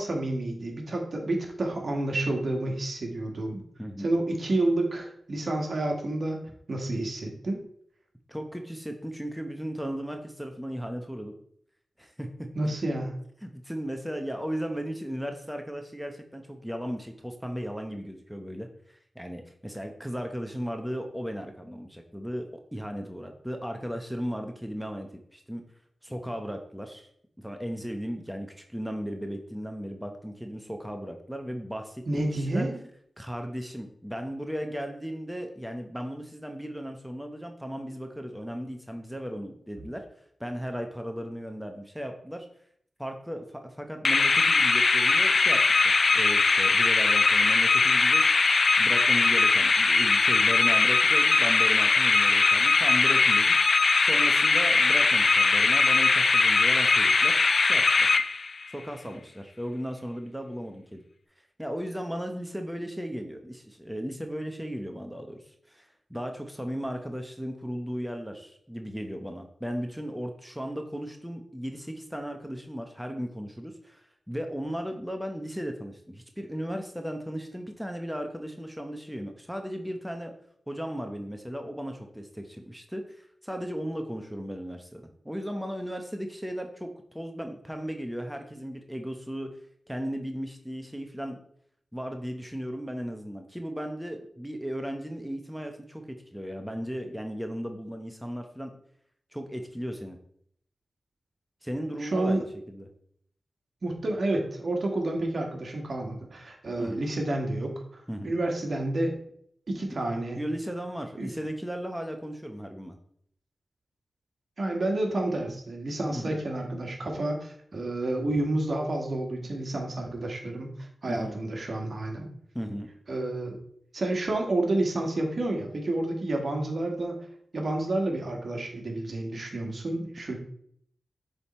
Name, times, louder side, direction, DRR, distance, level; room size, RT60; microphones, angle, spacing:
voice 1, 0.0-3.6 4.0-6.4 6.7-7.6 12.6-13.1 32.1-32.8 39.8-39.9 102.0-102.4 103.8-107.8 108.2-109.1 109.7-110.4 111.2-111.3 114.6-122.3 123.1-123.6 123.9-127.2 127.5-130.4, right 2 dB, 60° right, 2 dB, 1.6 m, -29 dB
voice 2, 8.3-11.3 12.0-12.5 13.4-25.6 26.0-27.1 27.4-32.7 33.2-40.0 40.4-42.5 43.0-48.3 48.8-53.6 54.0-58.2 58.7-61.0 61.6-74.0 74.3-80.3 80.7-89.6 89.9-91.4 91.9-96.1 96.3-98.7 99.3-100.2 101.6-102.9 106.8-107.0 108.1-108.3 110.4-113.0 116.1-116.3 121.1-121.3 122.5-122.9, equal, ahead, 4 dB, 0.9 m, -36 dB
sound 1, 44.0-58.7, left 4 dB, 60° left, 0.5 m, -21 dB
6.9 x 3.6 x 4.3 m, 0.66 s
cardioid pair, 50°, 0 cm